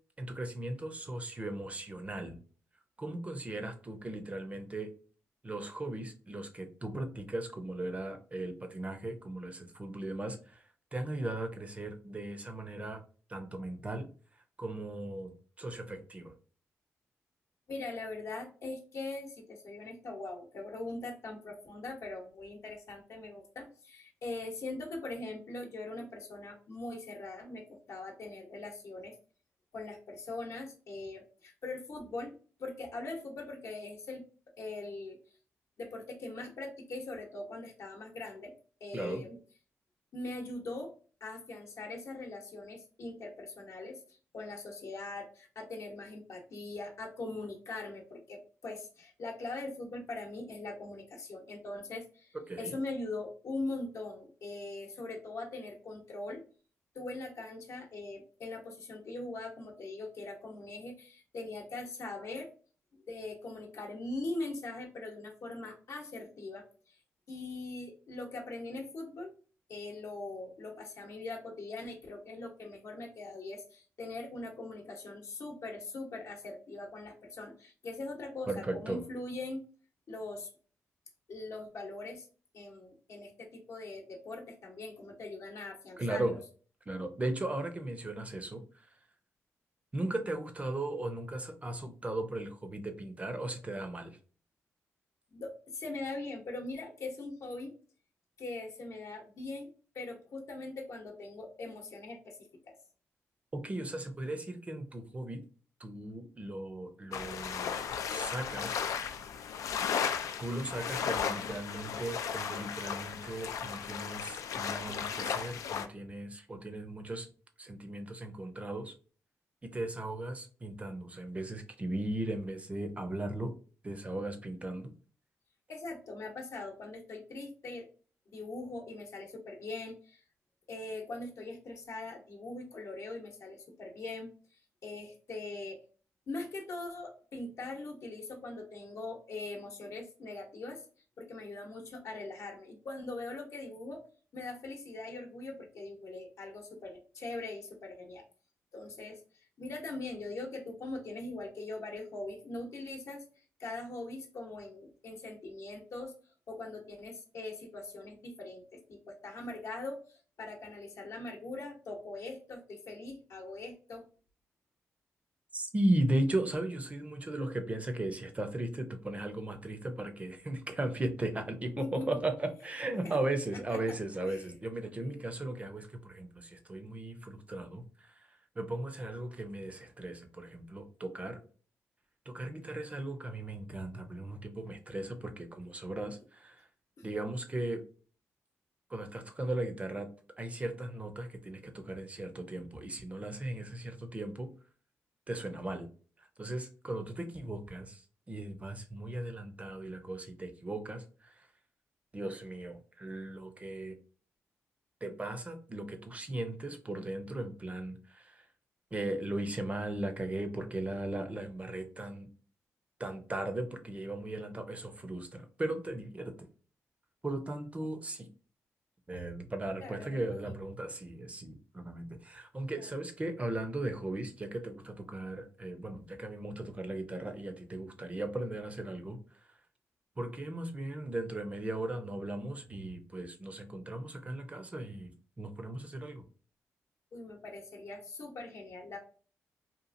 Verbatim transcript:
En tu crecimiento socioemocional, ¿cómo consideras tú que literalmente los hobbies, los que tú practicas, como lo era el patinaje, como lo es el fútbol y demás, te han ayudado a crecer de esa manera tanto mental como socioafectiva? Mira, la verdad es que, si te soy honesta, wow, qué pregunta tan profunda, pero muy interesante, me gusta. Eh, siento que, por ejemplo, yo era una persona muy cerrada, me costaba tener relaciones con las personas, eh, pero el fútbol, porque hablo del fútbol porque es el, el deporte que más practiqué y sobre todo cuando estaba más grande, Claro. eh, me ayudó a afianzar esas relaciones interpersonales con la sociedad, a tener más empatía, a comunicarme, porque pues la clave del fútbol para mí es la comunicación. Entonces, Ok. eso me ayudó un montón, eh, sobre todo a tener control. Tuve en la cancha, eh, en la posición que yo jugaba, como te digo, que era como un eje, tenía que saber de comunicar mi mensaje, pero de una forma asertiva. Y lo que aprendí en el fútbol, eh, lo, lo pasé a mi vida cotidiana y creo que es lo que mejor me ha quedado y es tener una comunicación súper, súper asertiva con las personas. Que esa es otra cosa, cómo Perfecto. influyen los, los valores en, en este tipo de deportes también, cómo te ayudan a Claro, afianzarlos. claro. De hecho, ahora que mencionas eso, ¿nunca te ha gustado o nunca has has optado por el hobby de pintar o se te da mal? do- se me da bien, pero mira que es un hobby que se me da bien, pero justamente cuando tengo emociones específicas. Ok, o sea, se podría decir que en tu hobby tú lo, lo sacas, tú lo sacas cuando literalmente, cuando literalmente no tienes nada más que hacer o tienes, o tienes muchos sentimientos encontrados y te desahogas pintando. O sea, en vez de escribir, en vez de hablarlo, te desahogas pintando. Exacto, me ha pasado. Cuando estoy triste, dibujo y me sale súper bien. Eh, cuando estoy estresada, dibujo y coloreo y me sale súper bien. Este, más que todo, pintar lo utilizo cuando tengo eh, emociones negativas porque me ayuda mucho a relajarme. Y cuando veo lo que dibujo, me da felicidad y orgullo porque dibujé algo súper chévere y súper genial. Entonces, mira también, yo digo que tú como tienes igual que yo varios hobbies, no utilizas cada hobby como en, en sentimientos o cuando tienes eh, situaciones diferentes, tipo estás amargado, para canalizar la amargura, toco esto, estoy feliz, hago esto. Sí, de hecho, ¿sabes? Yo soy mucho de los que piensa que si estás triste, te pones algo más triste para que cambies de ánimo. A veces, a veces, a veces. Yo, mira, yo en mi caso lo que hago es que, por ejemplo, si estoy muy frustrado, me pongo a hacer algo que me desestrese. Por ejemplo, tocar. Tocar guitarra es algo que a mí me encanta, pero al mismo tiempo me estresa porque, como sabrás, digamos que cuando estás tocando la guitarra hay ciertas notas que tienes que tocar en cierto tiempo y si no las haces en ese cierto tiempo, te suena mal. Entonces, cuando tú te equivocas y vas muy adelantado y la cosa y te equivocas, Dios mío, lo que te pasa, lo que tú sientes por dentro en plan, eh, lo hice mal, la cagué, porque la, la, la embarré tan, tan tarde, porque ya iba muy adelantado, eso frustra, pero te divierte. Por lo tanto, sí. Eh, para la respuesta Claro, que la sí. pregunta, sí, es sí, claramente. Aunque, Ah, ¿sabes qué? Hablando de hobbies, ya que te gusta tocar, eh, bueno, ya que a mí me gusta tocar la guitarra y a ti te gustaría aprender a hacer algo, ¿por qué más bien dentro de media hora no hablamos y pues nos encontramos acá en la casa y nos ponemos a hacer algo? uy, me parecería súper genial. La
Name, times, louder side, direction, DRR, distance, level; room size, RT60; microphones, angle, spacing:
voice 1, 0.2-2.4 3.0-4.9 5.4-10.6 10.9-13.0 13.3-14.1 14.6-16.3 38.9-39.2 52.3-52.8 78.5-79.0 86.0-86.4 86.9-88.9 89.9-94.2 103.5-105.4 105.8-107.8 108.1-109.1 110.4-117.3 117.6-118.9 119.6-123.5 123.8-124.9 165.5-178.3 178.6-181.4 182.3-186.7 187.0-187.8 188.9-190.1 190.4-194.5 195.3-195.9 196.2-201.5 202.1-204.0 205.0-208.5 208.9-212.3 213.0-216.3 217.2-218.3 219.1-229.2 230.2-236.2, right 1 dB, 25° right, 7 dB, 0.6 m, -37 dB
voice 2, 17.7-29.1 29.7-32.3 32.6-34.2 34.6-35.2 35.8-38.5 38.8-39.4 40.1-40.9 41.2-56.4 56.9-62.5 63.1-67.0 67.3-69.3 69.7-79.7 80.1-80.5 81.3-82.3 82.5-86.3 95.3-97.7 98.4-99.7 99.9-102.4 102.7-102.8 125.7-127.9 128.3-130.2 130.7-135.8 136.3-140.8 141.2-144.0 144.3-148.2 148.7-149.2 149.6-156.1 156.5-164.0 171.8-172.1 173.0-173.2 173.7-173.8 174.3-174.4 175.0-175.2 187.0-187.1 219.8-220.5 222.8-222.9 237.1-239.0, left 2 dB, 65° left, 2 dB, 0.8 m, -42 dB
sound 1, 107.1-115.9, left 7 dB, 80° left, 0.3 m, -35 dB
2.9 x 2.4 x 2.5 m, 0.39 s
cardioid pair, 80°, 5 cm